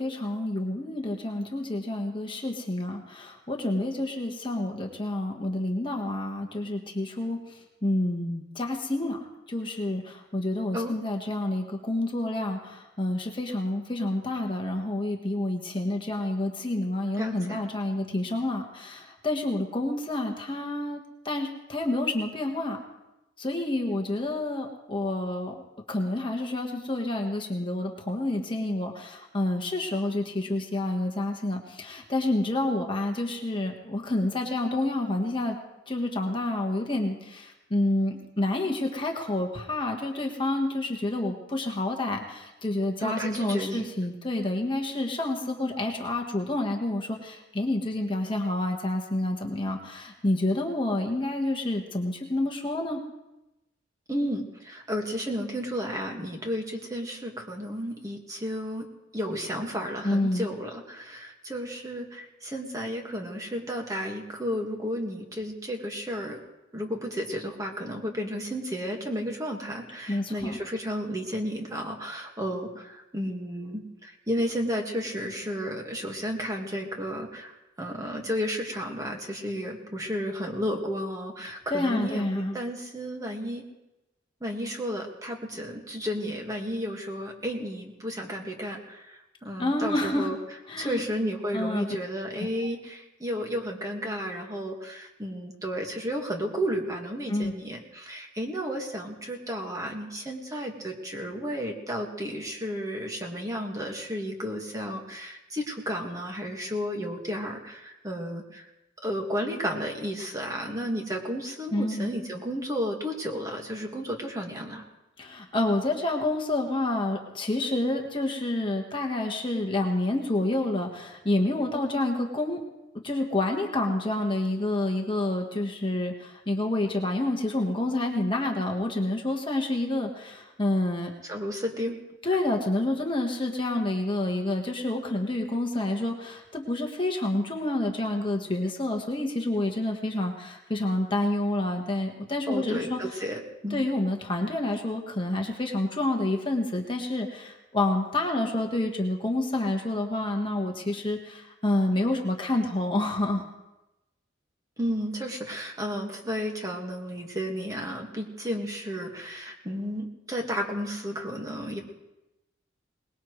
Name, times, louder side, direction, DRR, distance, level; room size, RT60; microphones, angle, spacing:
voice 1, 0.0-7.4 7.8-9.2 9.5-22.8 23.4-25.6 25.9-35.5 35.9-53.0 60.0-60.5 70.1-70.6 81.7-82.6 89.6-90.3 90.7-91.0 91.5-91.9 97.3-97.5 111.7-112.1 115.2-122.6 123.0-131.1 132.2-143.0 143.7-153.4, left 1 dB, 25° left, 2 dB, 1.4 m, -28 dB
voice 2, 17.2-17.6 43.0-43.9 54.1-58.9 59.1-66.4 66.7-82.2 82.5-83.6 84.4-90.4 90.8-108.7 109.0-114.8 131.2-132.0 142.5-143.8 154.8-161.8, equal, 20° right, 1 dB, 1.8 m, -33 dB
22.5 x 20.0 x 3.2 m, 0.97 s
head